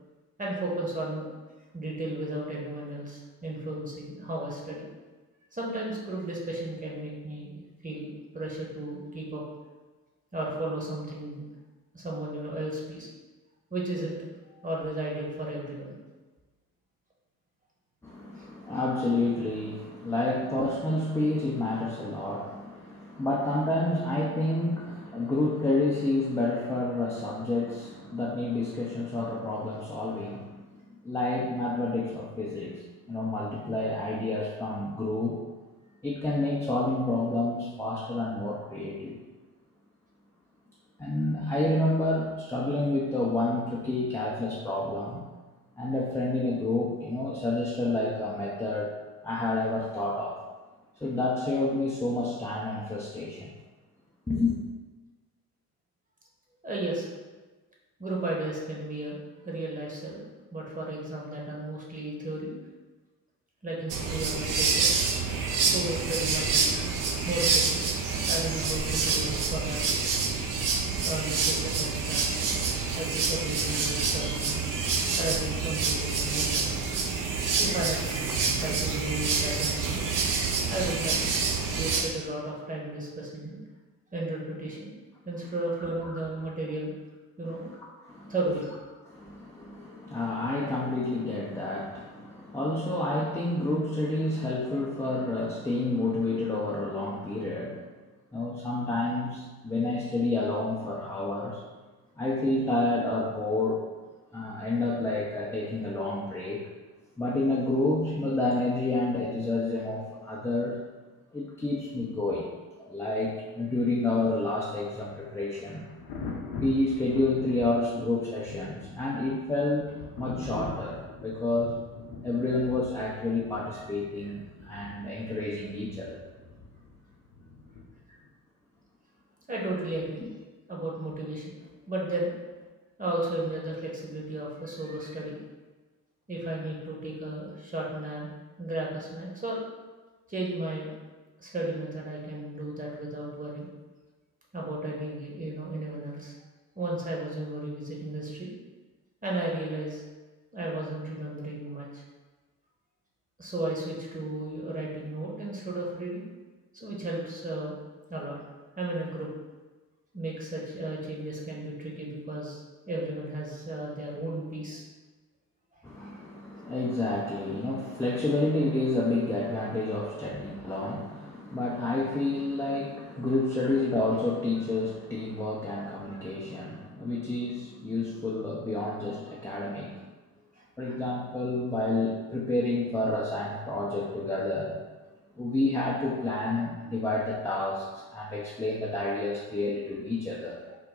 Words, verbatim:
and focus on detail without anyone else influencing how I study. Sometimes group discussion can make me feel pressure to keep up or follow something someone you know else piece, which isn't always ideal for everyone. Absolutely. Like personal space, it matters a lot. But sometimes I think a group literacy is better for uh, subjects that need discussions or problem solving, like mathematics or physics. You know, multiply ideas from group. It can make solving problems faster and more creative. And I remember struggling with the one tricky calculus problem, and a friend in a group, you know, suggested like a method I had ever thought of. So that saved me so much time and frustration. Uh, yes, group ideas can be a real lifesaver, but for exams that are mostly theory, like in civil or medical, group study might be more effective. I remember using notes for math or message exams. I prefer reading notes or writing something information. If I had to do it academically, I would have wasted a lot of time discussing interpretation instead of learning the material, you know, thoroughly. Uh, I completely get that. Also, I think group study is helpful for uh, staying motivated over a long period. You know, sometimes when I study alone for hours, I feel tired or bored, uh, end up like uh, taking a long break. But in a group, you know, the energy and enthusiasm of others, it keeps me going. Like during our last exam preparation, we scheduled three hours group sessions and it felt much shorter because everyone was actually participating and encouraging each other. I totally agree about motivation, but then I also enjoy the flexibility of a solo study. If I need to take a short nap, grab a snack, or change my study method, I can do that without worrying about any you know anyone else. Once I was you know, revisiting history, and I realized I wasn't remembering much, so I switched to writing note instead of reading, so which helps uh, a lot. I'm in a group. Make such uh, changes can be tricky because everyone has uh, their own piece. Exactly. You know, flexibility it is a big advantage of studying alone. But I feel like group studies it also teaches teamwork and communication, which is useful beyond just academic. For example, while preparing for a science project together, we had to plan, divide the tasks, and explain the ideas clearly to each other.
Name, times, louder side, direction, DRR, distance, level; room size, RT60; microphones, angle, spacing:
voice 1, 0.4-1.3 1.7-4.9 5.5-9.4 10.3-11.4 11.9-13.1 13.7-16.0 18.4-18.7 56.6-57.1 58.0-59.2 59.4-60.2 60.5-62.5 63.6-64.9 65.6-66.7 67.2-67.8 68.3-69.9 71.0-72.5 72.9-74.6 75.2-76.7 77.6-78.1 78.6-80.1 80.7-81.2 81.7-83.6 84.1-84.9 85.2-86.9 87.4-87.7 88.3-88.7 128.1-128.2 129.5-130.2 130.7-132.3 133.0-135.4 136.3-138.3 138.6-139.6 140.3-140.9 141.4-143.7 144.5-146.3 146.7-148.5 149.2-150.0 150.5-152.0 153.4-156.2 156.7-157.8 158.1-158.4 158.8-159.3 160.1-164.8 175.5-175.8 180.5-180.6 190.7-190.8, right 1 dB, 20° right, -3 dB, 1.2 m, -34 dB
voice 2, 18.0-30.6 31.0-35.4 36.0-39.2 41.0-45.2 45.8-48.9 49.2-50.4 51.0-53.5 54.3-54.6 87.4-87.7 88.0-88.3 89.1-97.9 98.3-101.6 102.2-103.8 104.3-106.6 107.2-110.8 111.3-112.5 112.8-115.8 116.6-119.9 120.2-121.7 122.2-126.2 165.8-180.0 180.8-184.7 185.3-190.6, left 2 dB, 5° left, -5 dB, 0.5 m, -29 dB
sound 1, 63.9-82.0, right 5 dB, 45° right, 0.7 m, -27 dB
Thunder, 114.6-128.3 129.9-130.1, left 4 dB, 55° left, 0.7 m, -43 dB
3.8 x 2.2 x 3.8 m, 1.2 s
hypercardioid pair, 55°, 43 cm